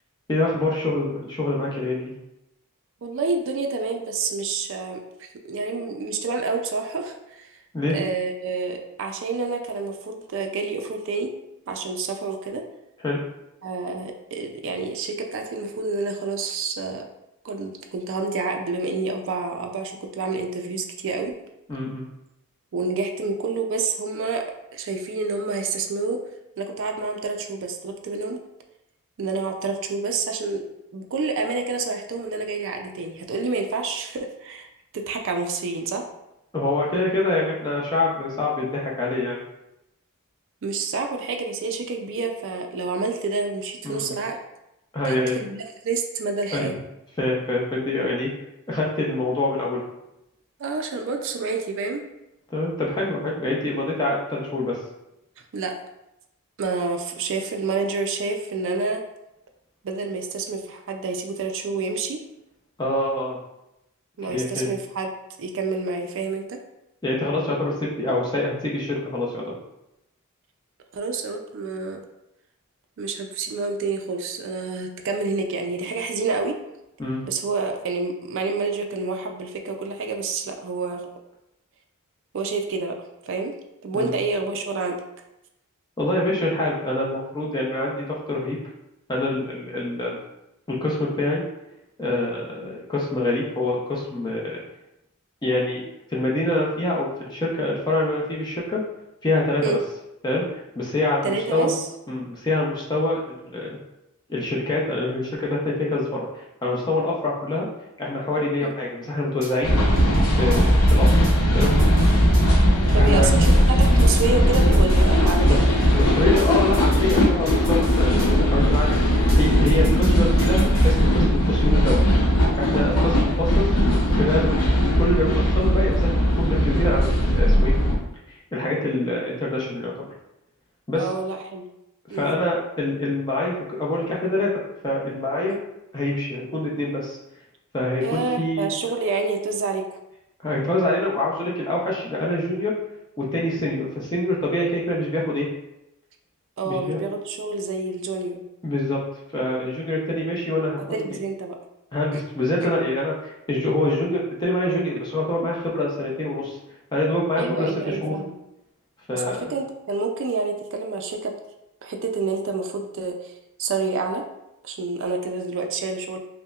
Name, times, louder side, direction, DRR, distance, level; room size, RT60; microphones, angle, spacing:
voice 1, 0.3-2.1 7.7-8.0 13.0-13.2 21.7-22.1 36.5-39.4 43.8-44.1 44.9-45.4 46.5-46.7 47.2-48.3 48.7-49.8 52.5-54.8 62.8-63.4 64.3-64.7 67.0-69.5 77.0-77.2 83.9-84.1 86.0-88.6 89.1-90.2 90.7-91.4 92.0-94.6 95.4-95.8 96.1-98.8 99.2-99.8 100.2-100.4 100.7-101.7 102.1-103.8 104.3-106.3 106.6-107.7 108.0-109.8 110.4-111.2 111.5-111.7 113.0-113.3 115.4-115.7 115.9-119.0 119.3-122.1 122.5-123.7 124.2-127.8 128.3-129.9 130.9-131.1 132.1-135.6 135.9-137.2 137.7-138.7 140.4-142.7 143.2-145.5 146.6-147.0 148.6-149.0 149.3-151.2 151.9-156.6 156.9-158.2 159.1-159.5, left 1 dB, 20° left, -3 dB, 0.6 m, -25 dB
voice 2, 3.0-7.6 7.9-11.3 11.7-12.6 13.6-17.1 17.4-21.3 22.7-24.4 24.7-26.2 26.6-28.4 29.2-30.6 30.9-34.7 34.9-36.1 40.6-44.4 45.0-46.8 50.6-52.0 55.5-55.8 56.6-59.0 59.8-62.2 64.2-65.1 65.4-66.6 70.9-72.0 73.0-76.6 77.2-81.0 82.3-83.0 83.3-83.5 83.8-85.0 92.6-92.7 99.6-99.8 101.2-101.9 108.6-108.7 112.9-115.7 120.3-120.5 131.0-131.6 132.1-132.3 135.4-135.6 138.0-139.9 146.6-148.4 150.8-151.6 152.1-152.2 157.4-158.3 159.1-161.4 161.8-163.3 163.6-164.2 164.6-166.2, right 4 dB, 55° right, 4 dB, 0.4 m, -28 dB
sound 1, 109.4-109.5 110.0-112.4 112.9-115.3 115.8-118.3 118.7-121.1, equal, 15° right, 1.4 m, -26 dB
sound 2, 109.6-128.0, equal, 85° left, 0.8 m, -18 dB
5.5 x 2.1 x 2.3 m, 0.87 s
head